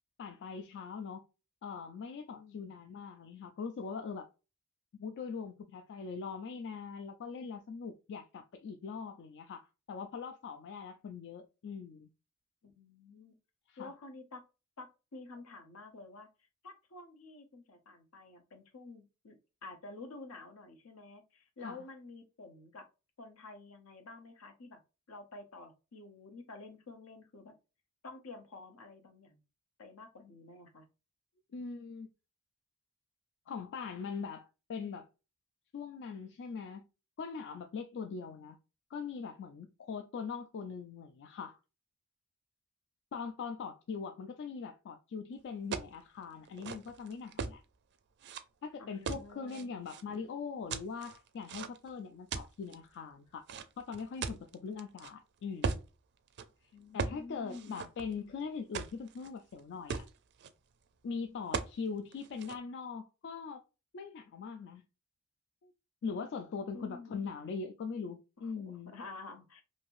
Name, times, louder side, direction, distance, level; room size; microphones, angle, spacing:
voice 1, 0.2-1.2 1.6-4.3 5.0-12.1 13.7-13.9 21.6-21.8 31.5-32.1 33.5-35.1 35.7-36.8 37.2-38.6 38.9-41.6 43.1-47.6 48.6-53.4 53.8-55.8 56.9-60.0 61.0-63.6 63.9-64.8 65.6-65.7 66.0-68.9, left 5 dB, 55° left, 0.3 m, -41 dB
voice 2, 2.3-2.7 12.6-13.4 13.8-14.4 14.8-16.3 16.6-19.4 19.6-22.9 23.2-24.8 25.1-27.5 28.0-29.4 29.8-30.9 37.9-38.5 48.8-49.9 56.7-57.9 66.7-67.5 68.4-69.6, left 3 dB, 75° left, 0.8 m, -50 dB
sound 1, 45.7-46.0 46.5-47.6 48.2-48.4 49.1-50.0 50.7-51.9 52.3-52.7 53.5-55.1 55.6-55.9 56.3-56.5 57.0-57.2 57.5-58.3 58.7-59.3 59.6-59.7 59.9-60.5 61.5-61.8 62.1-62.6, right 5 dB, 55° right, 0.4 m, -38 dB
3.2 x 2.6 x 2.5 m
head